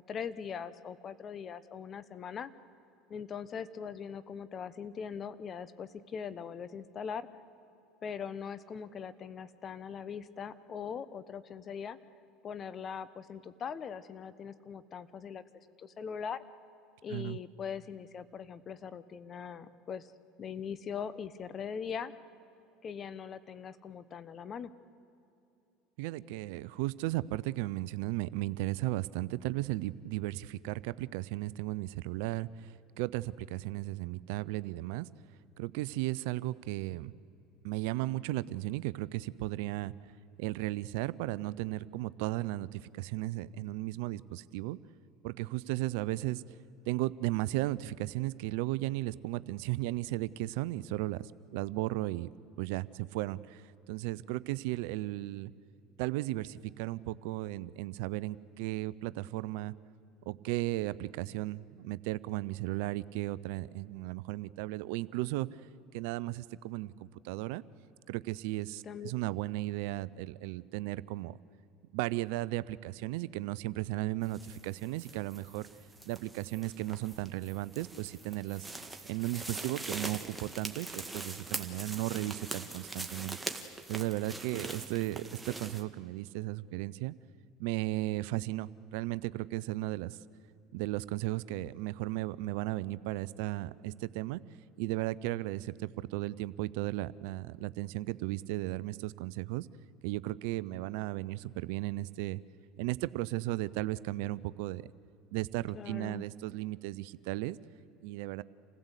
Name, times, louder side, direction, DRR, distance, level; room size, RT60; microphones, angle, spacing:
voice 1, 0.1-2.5 3.1-7.3 8.0-12.0 12.4-15.4 15.8-16.4 17.0-20.1 20.4-22.1 22.8-24.7 68.8-69.1 105.7-106.2, left 7 dB, 40° left, 14 dB, 1.0 m, -41 dB
voice 2, 26.0-35.1 35.6-37.1 37.6-39.9 40.4-44.8 45.2-46.4 46.9-52.3 52.6-55.5 56.0-59.7 60.3-65.5 65.9-67.6 68.1-71.4 71.9-75.7 76.1-78.7 79.1-83.4 83.9-87.1 87.6-90.2 90.7-94.4 94.8-99.7 100.0-102.4 102.8-104.9 105.3-107.6 108.0-108.4, right 17 dB, 75° right, 18 dB, 0.5 m, -35 dB
sound 1, 74.2-85.8, right 2 dB, 10° right, 1.8 m, -43 dB
27.5 x 16.0 x 8.2 m, 2.8 s
hypercardioid pair, 85°, 0 cm